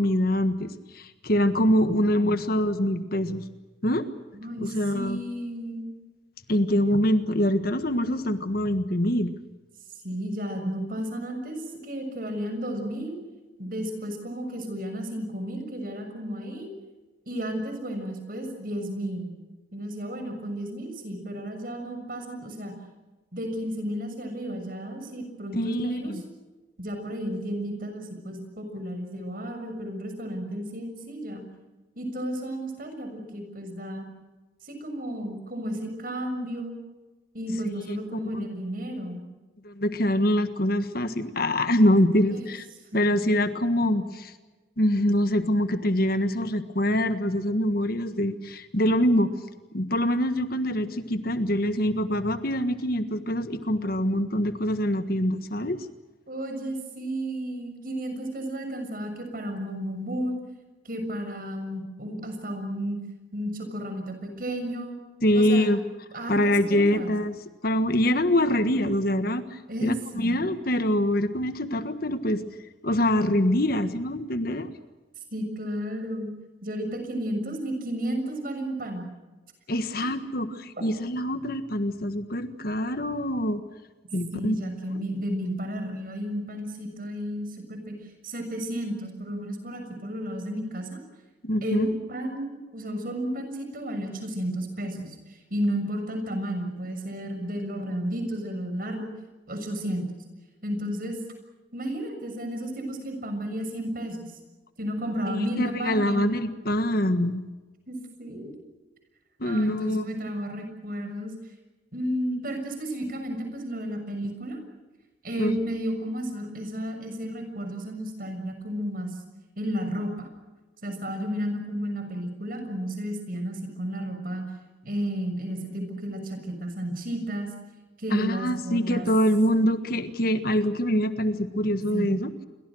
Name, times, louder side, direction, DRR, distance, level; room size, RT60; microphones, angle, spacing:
voice 1, 0.0-3.4 3.8-4.1 4.6-5.2 6.5-9.3 25.5-26.2 37.6-38.5 39.6-42.6 42.9-44.3 44.8-49.3 49.7-55.9 65.2-65.8 66.3-67.3 67.6-72.4 72.8-74.7 79.7-83.6 84.1-84.5 91.4-91.9 105.3-107.4 109.4-110.0 115.4-115.5 128.1-132.3, equal, 50° left, 10 dB, 1.5 m, -24 dB
voice 2, 4.3-5.9 10.0-13.2 13.6-16.7 17.3-19.3 19.7-22.8 23.3-26.2 26.8-31.4 31.9-34.0 34.6-36.8 37.3-39.2 42.3-42.5 56.3-60.4 60.8-63.0 63.3-64.9 65.3-65.7 66.1-67.1 69.7-70.4 75.3-76.3 76.6-79.1 80.0-80.9 84.3-87.9 88.2-91.0 91.6-99.1 99.5-100.1 100.6-101.2 101.7-104.3 104.8-106.3 107.9-108.5 109.4-111.3 111.9-114.6 115.2-119.1 119.6-120.3 120.8-124.4 124.8-127.5 128.0-129.1 131.9-132.1, equal, 50° right, 6 dB, 6.7 m, -32 dB
29.0 x 23.5 x 6.4 m, 1.2 s
head